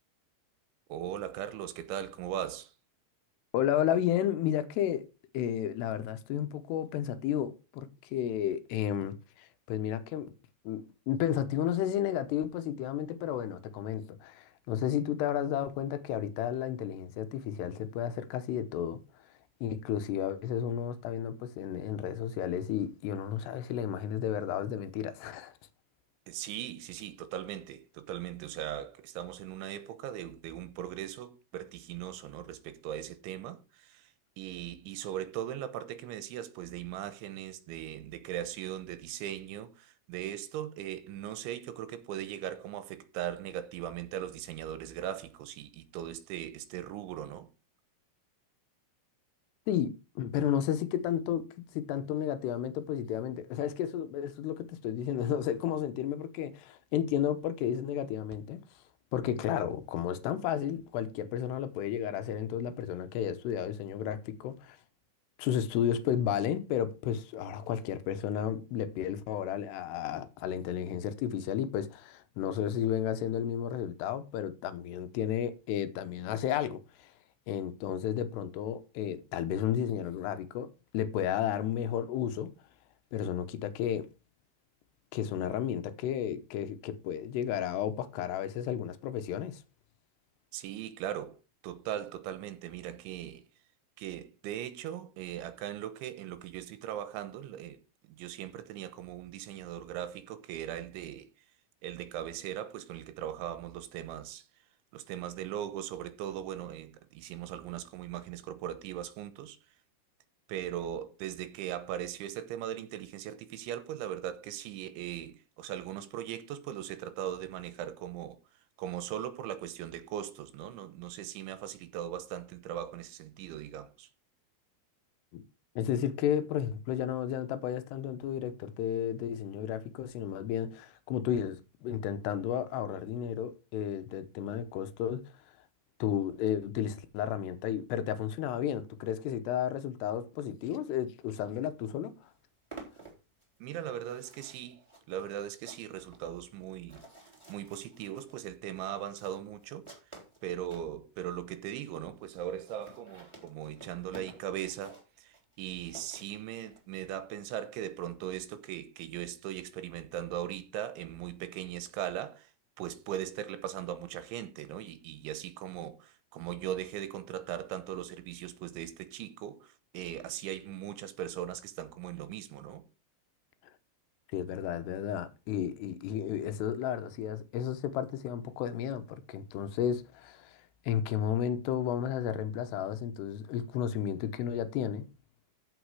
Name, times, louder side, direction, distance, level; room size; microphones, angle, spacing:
voice 1, 0.9-2.7 26.3-47.5 90.5-91.4 91.6-93.4 94.0-97.8 98.0-101.3 101.8-104.5 104.9-109.6 110.5-118.4 118.8-124.1 143.6-144.8 145.1-147.0 147.5-149.9 150.4-162.5 162.8-172.8, right 11 dB, 85° right, 3.4 m, -39 dB
voice 2, 3.5-5.0 5.3-10.3 10.7-19.0 19.6-25.5 49.7-51.5 51.7-58.6 59.1-64.8 65.4-77.1 77.5-80.7 80.9-82.5 83.1-84.1 85.1-89.6 125.3-125.4 125.8-135.2 136.0-142.1 174.3-180.6 180.9-185.1, left 10 dB, 75° left, 2.7 m, -32 dB
sound 1, 141.7-141.8 142.1-150.9 151.5-151.6 151.8-151.9 152.1-152.2 152.5-156.8, right 2 dB, 10° right, 2.5 m, -52 dB
14.5 x 5.3 x 4.8 m
omnidirectional pair, 5.5 m